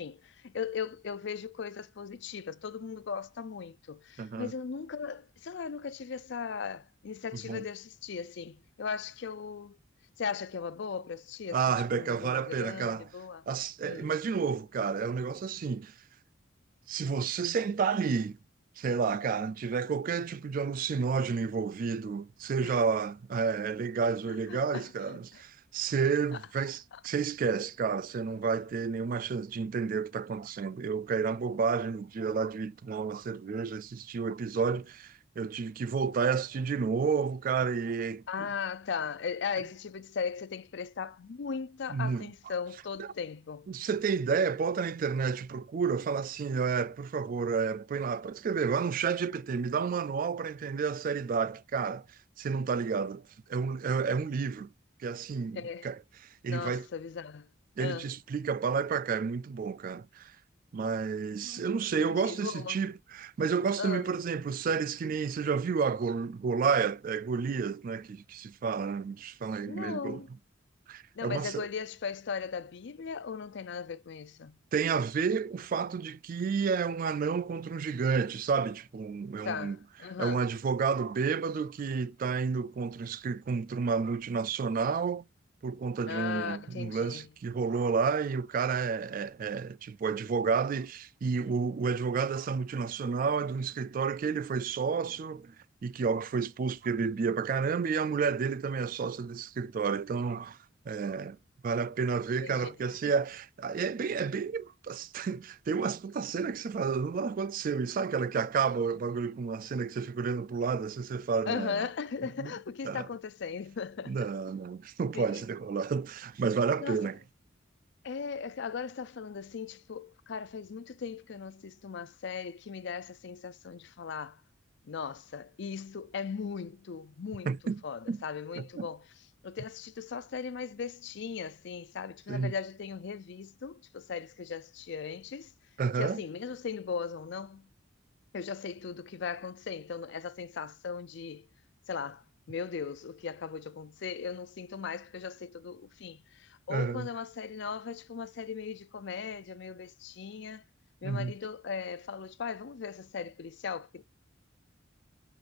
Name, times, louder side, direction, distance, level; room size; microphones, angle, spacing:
voice 1, 0.0-9.8 10.2-13.5 13.8-14.1 22.6-22.8 24.5-25.2 38.3-43.7 55.5-55.9 56.5-57.5 57.8-58.1 61.4-62.8 63.8-64.1 69.7-70.3 71.2-74.6 79.4-80.4 86.1-87.3 102.4-102.7 103.0-103.1 111.5-114.2 115.1-115.3 116.8-117.0 118.0-124.4 124.8-127.5 127.8-129.0 129.4-135.5 136.0-137.7 138.3-141.5 141.9-150.6 151.0-154.0, left 6 dB, 60° left, 0.5 m, -38 dB
voice 2, 4.2-4.5 7.3-7.7 11.5-13.1 13.5-15.9 16.9-18.4 18.8-38.5 41.9-42.5 43.0-43.1 43.7-52.1 52.4-53.2 53.5-54.7 55.0-56.0 56.4-56.9 57.8-60.3 60.7-70.2 70.9-71.6 74.7-79.8 80.2-85.2 85.6-95.5 95.8-100.6 100.9-101.4 101.6-111.9 112.4-112.5 112.9-113.1 114.1-117.2 127.5-127.8 128.1-128.2 128.6-128.9 132.3-132.5 135.8-136.2 146.7-147.1 151.0-151.3, right 5 dB, 45° right, 0.3 m, -31 dB
7.8 x 5.0 x 2.5 m
head